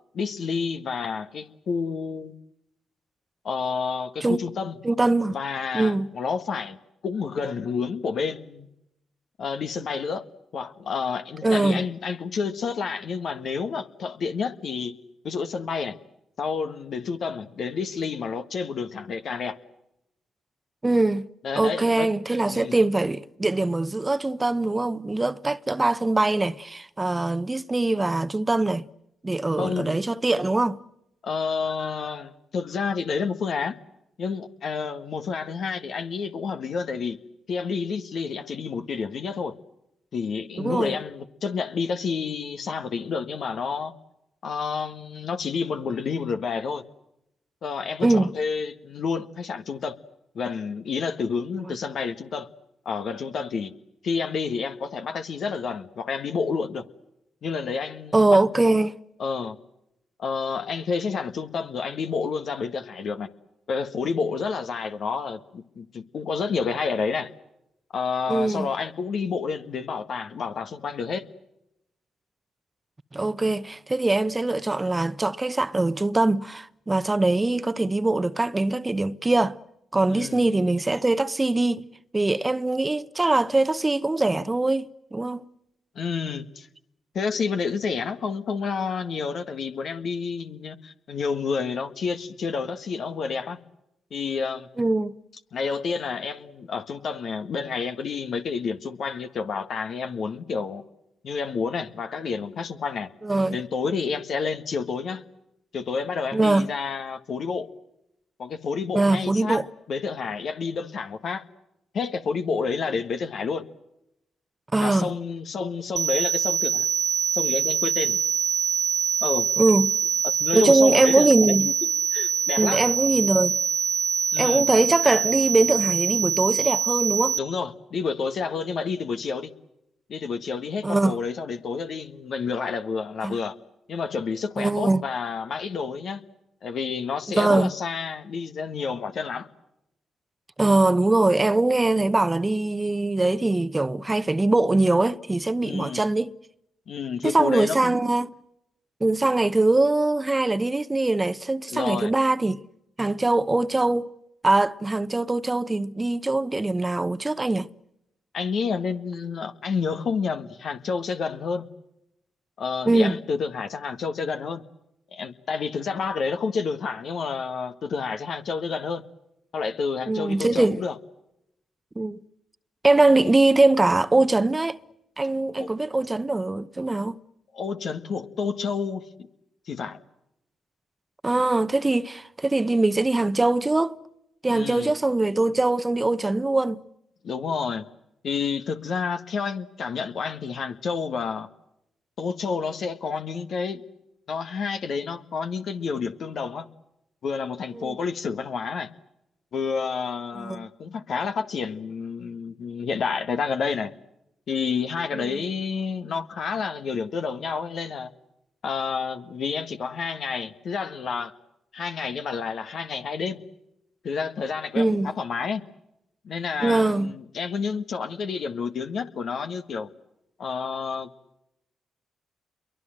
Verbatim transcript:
Disney và cái khu ờ, cái khu trung trung tâm, trung tâm à? và Ừ. nó phải cũng gần hướng của bên ờ, đi sân bay nữa. Hoặc ờ, anh- tại vì Ừ. anh anh cũng chưa search lại, nhưng mà nếu mà thuận tiện nhất thì ví dụ sân bay này, sau đến trung tâm này, đến Disney mà nó trên một đường thẳng đấy càng đẹp. Ừ. Đấy Ok, đấy thế là sẽ ừ, tìm phải địa điểm ở giữa trung tâm đúng không? Giữa cách giữa ba sân bay này, ờ, Disney và trung tâm này để ở ở đấy không cho tiện đúng không? Ờ, thực ra thì đấy là một phương án, nhưng ờ, một phương án thứ hai thì anh nghĩ cũng hợp lý hơn, tại vì khi em đi Disney thì em chỉ đi một địa điểm duy nhất thôi, thì Đúng lúc đấy rồi. em chấp nhận đi taxi xa một tí cũng được, nhưng mà nó ờ, nó chỉ đi một một lượt đi một lượt về thôi. Ờ, em cứ chọn Ừ. thuê luôn khách sạn trung tâm, gần ý là từ hướng từ sân bay đến trung tâm, ở gần trung tâm thì khi em đi thì em có thể bắt taxi rất là gần, hoặc em đi bộ luôn được. Nhưng lần đấy Ờ anh bắt ok. ờ ờ, anh thuê khách sạn ở trung tâm rồi anh đi bộ luôn ra bến Thượng Hải được này. Cái phố đi bộ rất là dài của nó là cũng có rất nhiều cái hay ở đấy này. Ờ, sau đó Ừ. anh cũng đi bộ đến đến bảo tàng bảo tàng xung quanh được hết. Ok, thế thì em sẽ lựa chọn là chọn khách sạn ở trung tâm và sau đấy có thể đi bộ được các đến các địa điểm kia. Còn Ừ. Disney thì mình sẽ thuê taxi đi vì em nghĩ chắc là thuê taxi cũng rẻ thôi, đúng không? Ừ. Thế taxi bên đấy cũng rẻ lắm, không không lo nhiều đâu, tại vì bọn em đi nh- nhiều người, nó chia chia đầu taxi nó cũng vừa đẹp á. Thì ờ, Ừ. ngày đầu tiên là em ở trung tâm này, bên ngày em có đi mấy cái địa điểm xung quanh như kiểu bảo tàng như em muốn, kiểu như em muốn này, và các địa điểm khác xung quanh này. Rồi. Đến tối thì em sẽ lên chiều tối nhá. Chiều tối em bắt đầu em đi Vâng, ra phố đi bộ, có cái phố đi bộ và ngay phố đi sát bộ. bến Thượng Hải, em đi đâm thẳng một phát, hết cái phố đi bộ đấy là đến bến Thượng Hải luôn. Mà À, sông sông sông đấy là cái sông Thượng Hải, sông gì anh anh quên tên rồi. ờ ừ. ờ, nói Nói chung chung sông ở em đấy cũng là nhìn đẹp ừ, lắm. em cũng nhìn rồi. Em cũng Ừ, thấy chắc là đi bến Thượng Hải thì đi buổi tối sẽ đẹp hơn đúng không? đúng rồi, đi buổi tối sẽ đẹp hơn, nhưng mà đi từ buổi chiều đi đi từ buổi chiều đi hết con phố Ờ. đấy cho đến tối cho đi mình ngược lại là vừa là vừa. Nhưng mà chuẩn bị sức khỏe tốt Ồ, và mang ít đồ đấy nhá, tại vì nó sẽ rất là vâng. xa, đi ra nhiều mỏi chân lắm. Ờ đúng rồi, em cũng nghe thấy bảo là đi đấy thì kiểu hay phải đi bộ nhiều ấy thì sẽ bị mỏi Ừ. chân ý. Ừ, Thế cái phố xong đấy rồi nó sang cũng à, ừ, sang ngày thứ hai là đi Disney rồi này, sang, sang ngày thứ rồi. ba thì Hàng Châu, Ô Châu, à, Hàng Châu, Tô Châu thì đi chỗ địa điểm nào trước anh nhỉ? Anh nghĩ là nên, anh nhớ không nhầm thì Hàng Châu sẽ gần hơn. Ờ, thì em Ừ, từ Thượng Hải sang Hàng Châu sẽ gần hơn. Em, tại vì thực ra ba cái đấy nó không trên đường thẳng, nhưng mà từ Thượng Hải sang Hàng Châu sẽ gần hơn, sau lại từ Hàng Châu đi ừ, Tô thế Châu thì cũng được. ừ. Em đang định đi thêm cả Ô Trấn đấy. Anh anh có biết Ô Trấn ở chỗ nào? Ô Trấn thuộc Tô Châu thì phải. À, thế thì thế thì đi mình sẽ đi Hàng Châu trước. Đi Hàng Châu trước Ừ, xong về Tô Châu xong đi Ô Trấn luôn. đúng rồi. Thì thực ra theo anh cảm nhận của anh thì Hàng Châu và Tô Châu nó sẽ có những cái, nó hai cái đấy nó có những cái nhiều điểm tương đồng á. Vừa là một thành phố có Ừ. lịch sử văn hóa này, vừa Ừ. cũng phát khá là phát triển hiện đại thời gian gần đây này, thì hai cái đấy Ừ. nó khá là nhiều điểm tương đồng nhau ấy, nên là ờ, vì em chỉ có hai ngày, thực ra là hai ngày nhưng mà lại là hai ngày hai đêm, thực ra thời gian này của em cũng khá Ừ. thoải mái ấy. Nên là Vâng. ừm, em có những chọn những cái địa điểm nổi tiếng nhất của nó, như kiểu ờ,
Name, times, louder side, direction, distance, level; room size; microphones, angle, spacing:
voice 1, 0.1-2.3 3.4-4.8 5.3-6.8 7.0-8.7 9.4-10.2 10.5-15.0 15.2-16.0 16.4-19.6 21.4-22.1 22.4-22.7 29.6-30.0 31.2-33.8 34.2-37.2 37.5-39.5 40.1-43.9 44.4-46.8 47.6-50.0 50.3-52.5 52.8-53.7 54.0-56.8 57.4-58.4 59.2-59.6 60.2-63.3 63.7-67.3 67.9-71.2 80.1-80.5 85.9-86.7 87.1-93.6 94.1-94.7 95.5-100.8 101.2-103.1 103.5-105.2 105.7-107.7 108.4-109.6 109.9-111.4 111.9-113.6 114.8-116.9 117.3-118.2 119.2-119.5 120.4-121.7 122.1-122.8 124.3-124.7 127.4-129.5 130.1-133.5 133.9-136.2 136.6-139.5 145.6-146.0 146.9-148.0 151.7-152.1 158.3-161.7 162.6-164.6 165.1-169.0 169.5-171.0 175.6-175.7 177.5-179.3 179.7-180.0 184.5-184.9 187.2-187.9 188.2-191.5 192.2-193.8 194.3-196.7 197.2-198.9 199.5-203.9 204.5-208.1 208.6-211.3 211.7-213.4 214.0-215.6 216.2-219.9 220.4-221.1, left 5 dB, 60° left, 1.5 m, -29 dB
voice 2, 4.8-5.4 5.7-6.1 11.4-11.8 20.8-21.3 21.6-28.8 29.2-30.8 40.6-40.9 48.0-48.3 58.1-58.9 68.3-68.7 73.1-79.6 79.9-81.9 82.1-85.5 94.8-95.1 103.2-103.6 106.3-106.7 108.9-109.7 114.7-115.1 119.6-119.9 120.5-121.7 122.6-123.6 124.4-127.4 130.8-131.2 133.2-133.4 134.6-135.0 137.4-137.7 140.6-146.3 147.2-148.3 149.0-152.6 153.0-154.1 154.4-157.7 162.9-163.2 170.1-170.8 172.0-172.2 172.8-174.8 175.2-177.2 181.2-184.0 184.4-186.8 197.7-198.0 200.4-200.7 205.1-205.4 214.7-215.1 216.6-217.1, right 2 dB, 25° right, 0.9 m, -22 dB
sound 1, 116.0-127.4, right 7 dB, 50° right, 1.1 m, -24 dB
28.5 x 23.0 x 7.7 m
hypercardioid pair, 40°, 0 cm